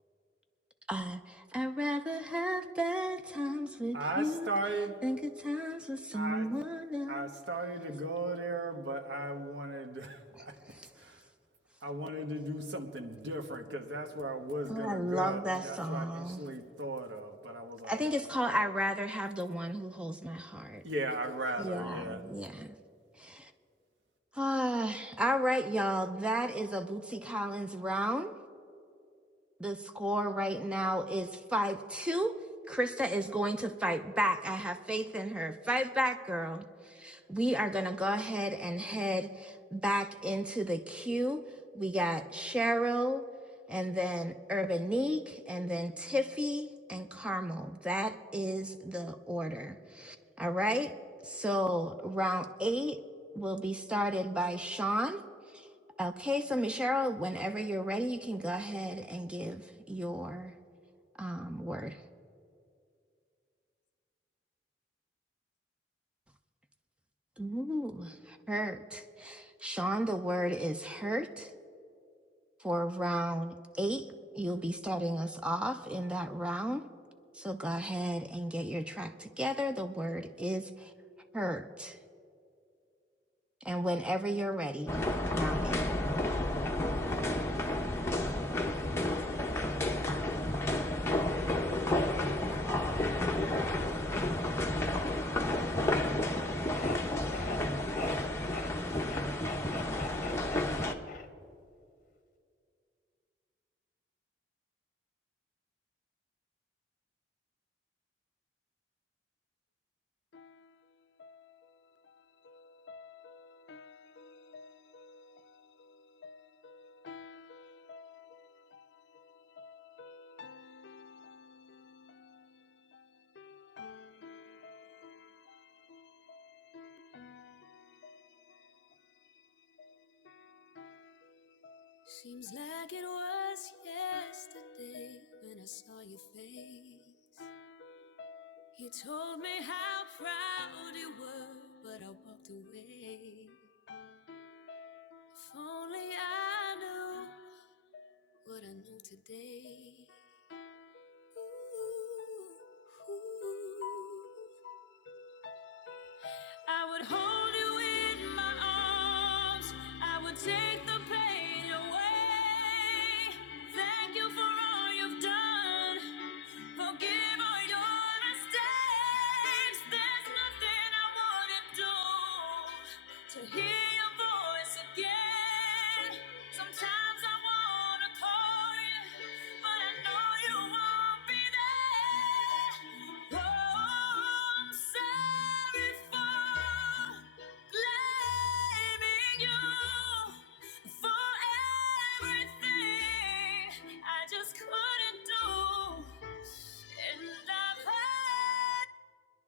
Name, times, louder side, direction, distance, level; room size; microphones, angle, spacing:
voice 1, 0.9-4.5 5.0-7.3 10.7-10.9 14.7-16.4 17.8-20.8 21.6-22.8 23.2-23.5 24.3-28.3 29.6-32.3 32.7-36.6 37.0-41.4 41.7-43.2 43.7-50.9 51.2-53.0 53.4-55.2 56.0-60.5 61.2-62.0 67.4-71.5 72.6-74.1 74.4-76.9 77.4-80.9 81.3-82.0 83.6-85.0 85.3-85.8, equal, 5° right, 0.4 m, -33 dB
voice 2, 3.9-5.0 6.1-6.5 7.1-10.5 11.0-11.2 11.8-18.2 20.8-22.2, right 1 dB, 90° right, 1.2 m, -37 dB
sound 1, 84.9-100.9, left 1 dB, 15° left, 0.8 m, -31 dB
sound 2, 96.7-97.0 97.3-98.1 98.5-98.7 99.0-101.6, left 5 dB, 50° left, 0.8 m, -41 dB
voice 3, 110.3-128.8 129.7-143.6 143.9-148.2 148.5-198.9, left 8 dB, 75° left, 0.4 m, -36 dB
26.0 x 10.5 x 3.6 m
head